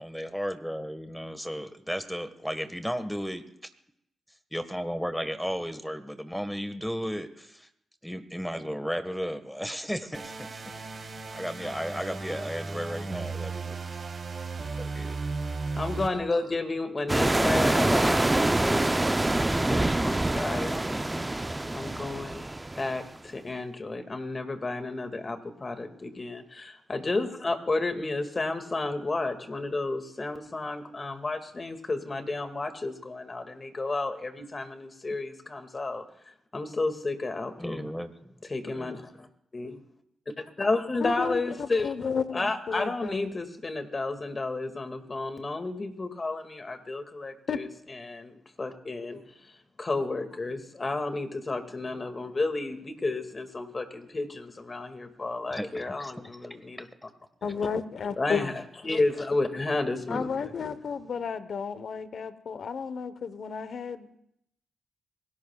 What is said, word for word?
on their hard drive, you know. So that's the like if you don't do it, your phone gonna work like it always work. But the moment you do it, you you might as well wrap it up. I got me a, I, I got me an Android right now. I'm going to go give you when this I'm going back to Android. I'm never buying another Apple product again. I just uh, ordered me a Samsung watch, one of those Samsung um, watch things, because my damn watch is going out, and they go out every time a new series comes out. I'm so sick of Apple yeah, taking my money. A thousand dollars to I, I don't need to spend a thousand dollars on the phone. The only people calling me are bill collectors and fucking co-workers. I don't need to talk to none of them. Really, we could send some fucking pigeons around here for all I care. I don't even really need a phone. I like Apple. If I ain't had kids, I wouldn't have this. I like Apple, but I don't like Apple. I don't know, because when I had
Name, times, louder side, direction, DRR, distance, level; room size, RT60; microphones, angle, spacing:
voice 1, 0.0-3.4 4.5-7.7 8.0-10.6 11.3-13.7 14.6-15.2 20.8-21.3 37.6-38.3 38.7-39.0 55.5-56.1 60.1-60.5, equal, ahead, 9 dB, 1.5 m, -34 dB
sound 1, 10.1-16.1, right 4 dB, 50° right, 3.3 m, -35 dB
voice 2, 15.8-21.2 21.7-22.5 22.8-36.0 36.5-37.9 38.5-39.3 39.5-39.8 40.4-41.9 42.3-49.2 49.5-56.9 58.2-60.5, left 2 dB, 35° left, 6 dB, 2.1 m, -32 dB
sound 2, 17.1-23.0, right 2 dB, 20° right, 0.6 m, -25 dB
voice 3, 41.0-43.3 47.5-47.6 57.4-58.5 60.1-64.2, left 6 dB, 65° left, 12 dB, 1.0 m, -32 dB
27.0 x 18.0 x 2.4 m, 0.74 s
cardioid pair, 60°, 0 cm